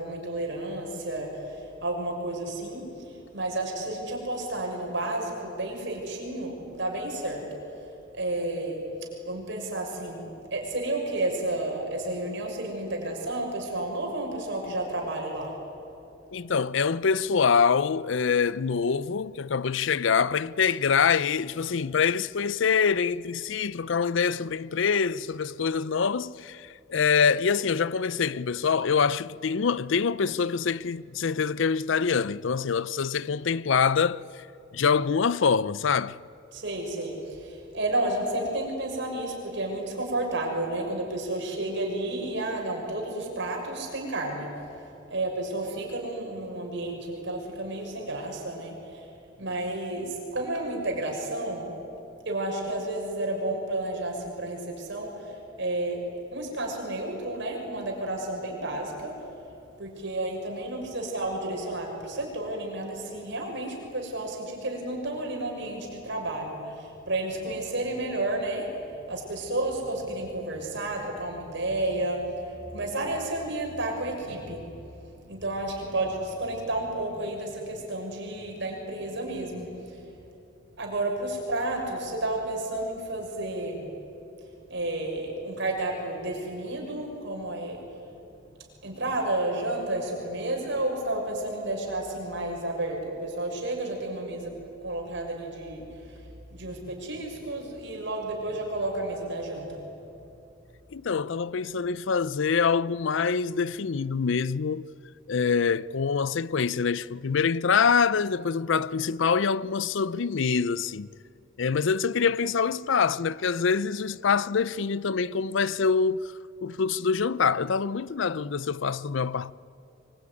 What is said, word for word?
alguma intolerância, alguma coisa assim, mas acho que se a gente apostar ali no básico, bem feitinho, dá bem certo. É, vamos pensar assim, é, seria o que essa, essa reunião? Seria uma integração, um pessoal novo ou um pessoal que já trabalha lá? Então, é um pessoal é, novo que acabou de chegar para integrar ele, tipo assim, para eles se conhecerem entre si, trocar uma ideia sobre a empresa, sobre as coisas novas. É, e assim, eu já conversei com o pessoal, eu acho que tem uma, tem uma pessoa que eu sei que de certeza que é vegetariana, então assim, ela precisa ser contemplada de alguma forma, sabe? Sei, sei. É, não, a gente sempre tem que pensar nisso, porque é muito desconfortável, né? Quando a pessoa chega ali e, ah, não, todos os pratos têm carne. É, a pessoa fica num, num ambiente que ela fica meio sem graça, né? Mas, como é uma integração, eu acho que às vezes era bom planejar assim para recepção, é, um espaço neutro, né? Uma decoração bem básica, porque aí também não precisa ser algo direcionado para o setor, nem nada assim, realmente para o pessoal sentir que eles não estão ali no ambiente de trabalho, para eles conhecerem melhor, né? As pessoas conseguirem conversar, trocar uma ideia, começarem a se ambientar com a equipe. Então, acho que pode desconectar um pouco aí dessa questão de, da empresa mesmo. Agora, para os pratos, você estava pensando em fazer é, um cardápio definido, como é entrada, janta e sobremesa, ou você estava pensando em deixar assim mais aberto? O pessoal chega, já tem uma mesa colocada ali de, de uns petiscos e logo depois já coloca a mesa da janta. Então, eu estava pensando em fazer algo mais definido mesmo, É, com a sequência, né? Tipo, primeiro entradas, depois um prato principal e alguma sobremesa, assim. É, mas antes eu queria pensar o espaço, né? Porque às vezes o espaço define também como vai ser o, o fluxo do jantar. Eu tava muito na dúvida se eu faço no meu apartamento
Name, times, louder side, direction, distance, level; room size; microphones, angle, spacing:
voice 1, 0.0-7.5 8.1-8.8 9.2-15.5 36.5-44.5 45.1-49.1 49.4-51.7 52.2-56.0 56.3-59.2 59.8-68.8 69.1-80.0 80.8-83.9 84.7-87.8 88.8-96.1 96.5-99.8, right 2 dB, 60° right, 6.4 m, -31 dB
voice 2, 16.3-34.4 34.7-36.2 100.9-104.9 105.3-111.1 111.6-116.3 116.6-119.5, left 6 dB, 65° left, 0.5 m, -25 dB
24.5 x 24.5 x 9.8 m
head